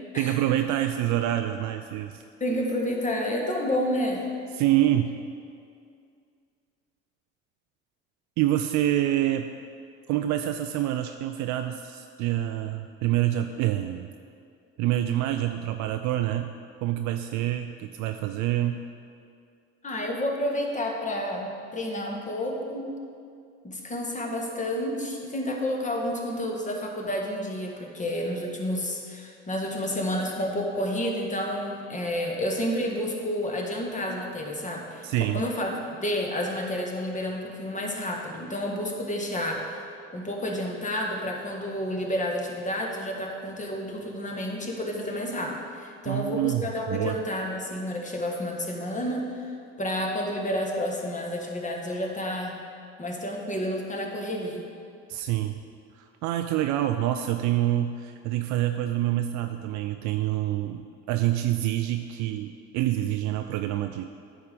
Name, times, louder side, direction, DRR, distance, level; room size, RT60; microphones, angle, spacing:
voice 1, 0.2-2.2 4.5-5.1 8.4-9.5 10.1-14.1 14.8-16.5 16.8-18.8 35.0-35.4 46.1-47.2 55.1-55.6 55.9-64.1, right 13 dB, 55° right, 7 dB, 0.4 m, -26 dB
voice 2, 2.4-4.3 19.8-22.9 23.6-35.1 35.3-39.8 40.1-49.5 49.8-52.5 53.0-54.6, left 1 dB, 20° left, 0 dB, 1.6 m, -30 dB
9.3 x 3.8 x 6.8 m, 2.4 s
hypercardioid pair, 70°, 35 cm